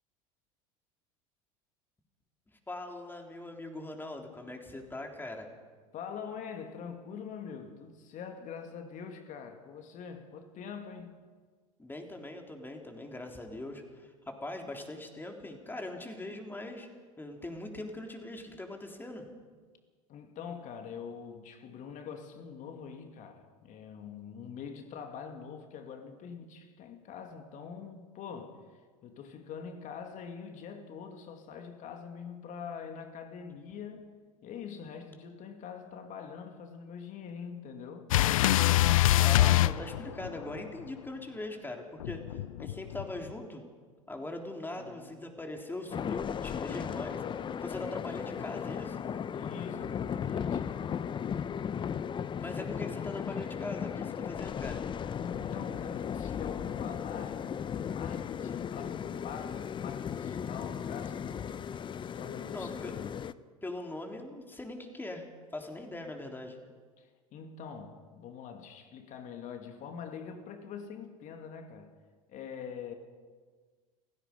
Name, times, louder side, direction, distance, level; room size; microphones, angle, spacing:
voice 1, 2.7-5.5 11.8-16.9 17.2-19.3 39.2-42.3 42.6-43.6 44.1-47.2 47.6-49.0 52.4-54.8 62.5-62.9 63.6-66.6, left 2 dB, 10° left, 3.6 m, -41 dB
voice 2, 5.9-11.2 20.1-28.7 29.0-34.1 34.4-38.1 44.8-45.3 49.3-50.9 55.2-61.5 62.0-63.0 67.0-71.9 72.3-72.9, left 6 dB, 45° left, 2.4 m, -44 dB
sound 1, 38.1-40.6 42.0-43.3, left 15 dB, 70° left, 0.6 m, -25 dB
sound 2, 45.9-63.3, left 8 dB, 25° left, 0.7 m, -36 dB
29.5 x 16.5 x 5.4 m
hypercardioid pair, 80°, 18 cm